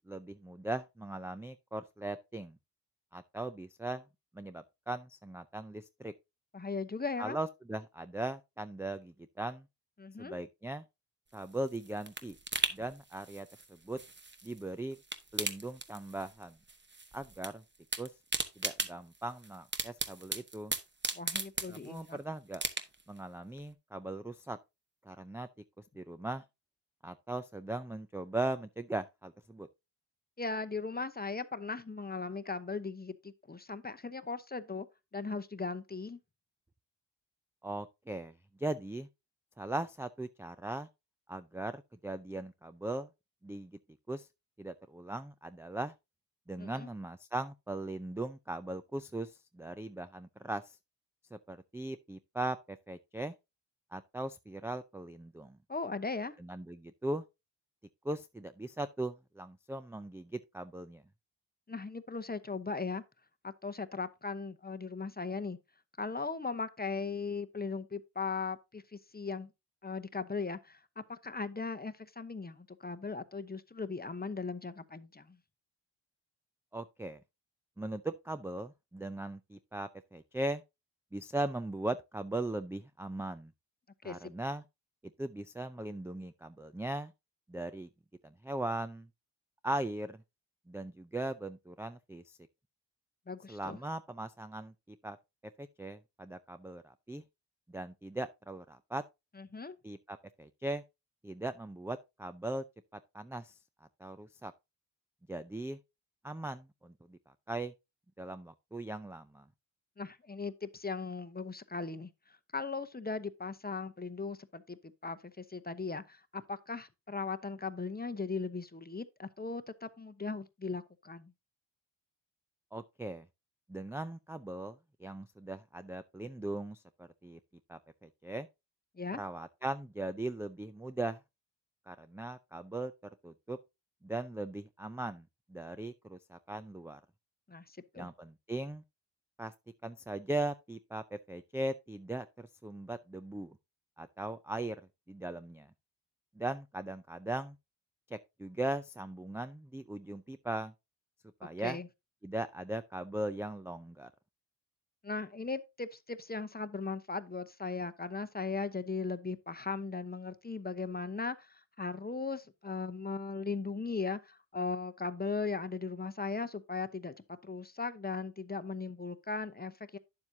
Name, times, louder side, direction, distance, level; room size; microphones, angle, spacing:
voice 1, 0.1-2.6 3.1-4.0 4.3-6.1 7.2-9.6 10.2-10.8 11.3-12.4 12.7-14.0 14.4-15.0 15.3-16.6 17.1-17.6 18.0-18.1 18.6-20.7 21.7-22.6 23.1-24.6 25.1-25.5 25.9-26.4 27.0-29.7 37.6-38.3 38.6-39.1 39.6-40.9 41.3-43.1 43.4-43.8 44.1-44.3 44.6-45.9 46.5-50.6 51.3-53.3 53.9-55.6 56.4-57.2 58.0-61.0 76.7-77.2 77.8-80.6 81.1-83.5 84.0-84.6 85.2-87.1 87.5-87.9 88.2-89.1 89.6-90.2 90.7-92.4 93.5-95.2 95.6-97.2 97.7-99.0 99.8-100.8 101.2-102.6 102.9-103.5 104.0-104.5 105.3-105.8 106.2-107.2 107.5-107.7 108.2-109.4 122.7-123.3 123.7-127.4 127.7-128.5 129.2-131.2 131.9-132.9 133.2-133.6 134.0-135.2 135.5-137.0 138.0-138.8 139.4-139.5 139.8-143.6 144.0-144.8 145.1-145.7 146.4-147.6 148.1-150.7 151.4-151.8 152.2-154.1, right 2 dB, 5° right, 0.4 m, -39 dB
voice 2, 6.5-7.4 10.0-10.4 21.1-22.2 30.4-34.9 35.1-36.2 46.6-46.9 55.7-56.3 61.7-63.0 63.4-65.6 66.0-69.5 69.8-75.4 84.0-84.3 93.3-93.8 99.4-99.8 110.0-121.3 129.0-129.2 137.5-138.1 151.4-151.9 155.0-170.0, left 4 dB, 20° left, 0.8 m, -38 dB
sound 1, 11.3-14.6 14.9-16.4 16.7-17.5 17.8-22.1 22.5-23.2 23.6-23.7, right 3 dB, 25° right, 1.0 m, -37 dB
9.6 x 7.2 x 2.7 m
cardioid pair, 50°, 46 cm